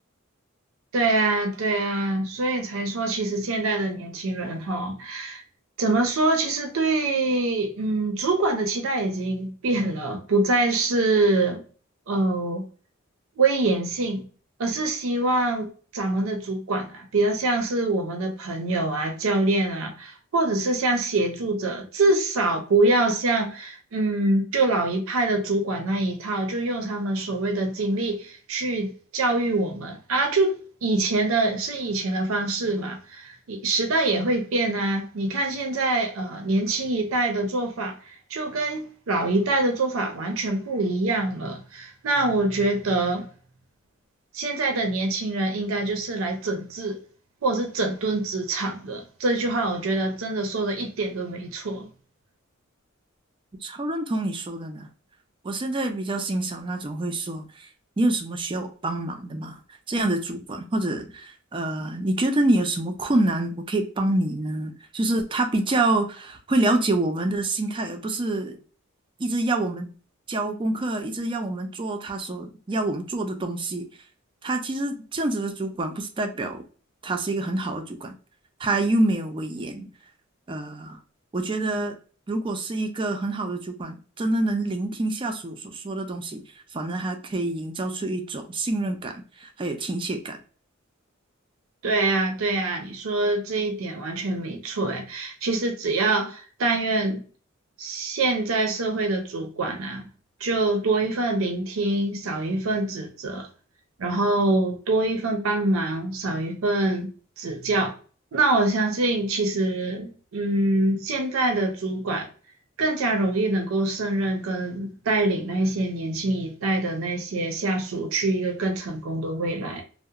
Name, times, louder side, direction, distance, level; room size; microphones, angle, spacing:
voice 1, 0.9-5.4 5.8-11.6 12.1-12.7 13.4-14.3 14.6-43.3 44.3-47.0 47.4-51.9 91.8-97.2 97.8-100.1 100.4-103.5 104.0-107.1 107.4-107.9 108.3-112.3 112.8-119.8, right 2 dB, 80° right, 0.5 m, -25 dB
voice 2, 53.6-54.9 55.4-57.7 58.0-59.6 59.9-68.6 69.2-69.9 70.3-73.9 74.4-76.6 77.0-78.2 78.6-79.9 80.5-81.0 81.3-82.0 82.3-86.4 86.7-90.4, right 2 dB, 25° right, 0.4 m, -27 dB
2.8 x 2.0 x 2.3 m
head